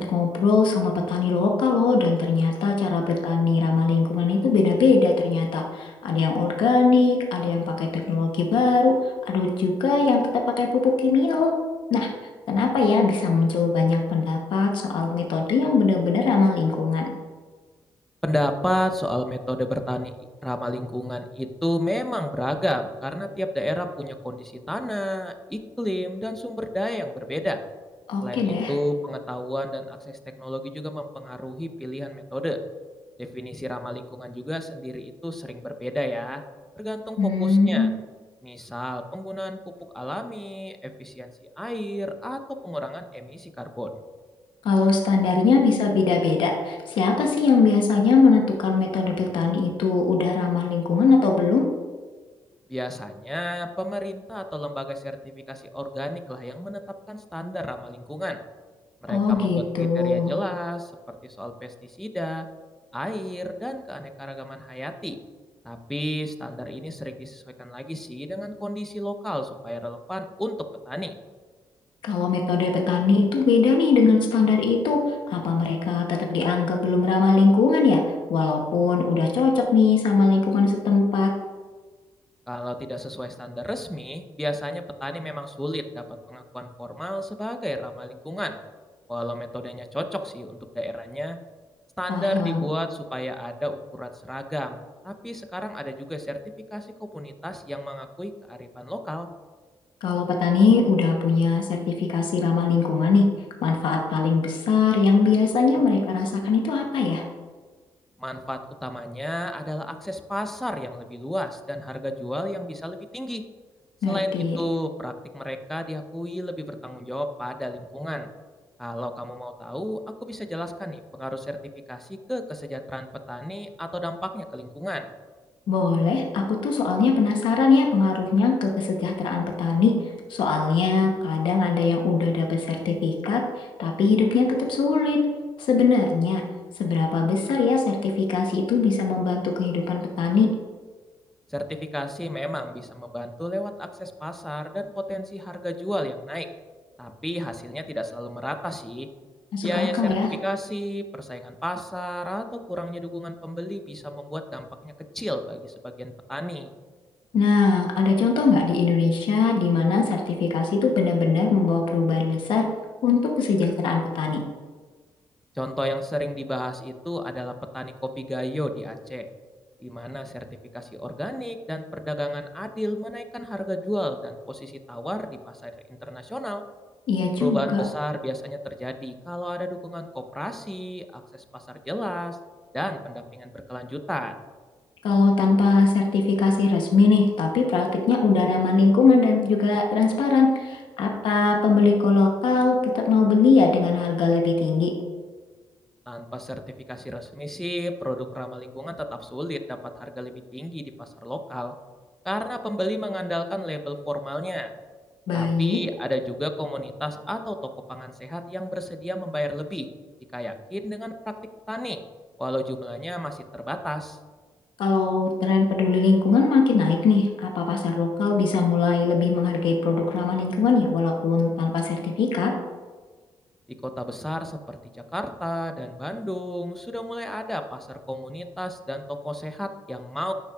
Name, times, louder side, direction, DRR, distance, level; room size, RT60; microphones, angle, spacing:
voice 1, 0.0-11.5 11.9-12.1 12.5-17.1 28.1-28.7 37.2-37.9 44.6-51.6 59.1-60.3 72.0-78.0 78.3-81.3 92.1-92.6 100.0-103.2 103.6-107.2 114.0-114.6 125.7-129.9 130.3-135.2 135.6-136.4 136.8-140.5 149.5-150.3 157.3-162.6 163.0-164.4 177.1-177.8 185.0-194.9 205.3-205.8 214.8-222.5, left 4 dB, 80° left, 2 dB, 0.8 m, -21 dB
voice 2, 18.2-20.1 20.4-27.6 28.2-32.6 33.2-36.4 36.8-37.9 38.4-43.9 52.7-58.4 59.0-62.5 62.9-65.2 65.6-71.2 82.5-88.6 89.1-91.4 92.0-96.4 96.7-99.3 108.2-113.4 114.1-118.3 118.8-121.6 121.9-125.1 141.5-146.5 147.0-149.1 149.6-156.8 165.5-169.3 169.8-170.5 170.7-176.6 177.4-182.4 182.7-184.4 196.1-201.7 202.2-204.7 205.3-209.9 210.3-211.4 211.7-212.0 212.4-214.2 223.8-230.3, equal, 5° left, 6 dB, 0.7 m, -32 dB
9.9 x 5.5 x 2.4 m, 1.4 s
cardioid pair, 70°, 8 cm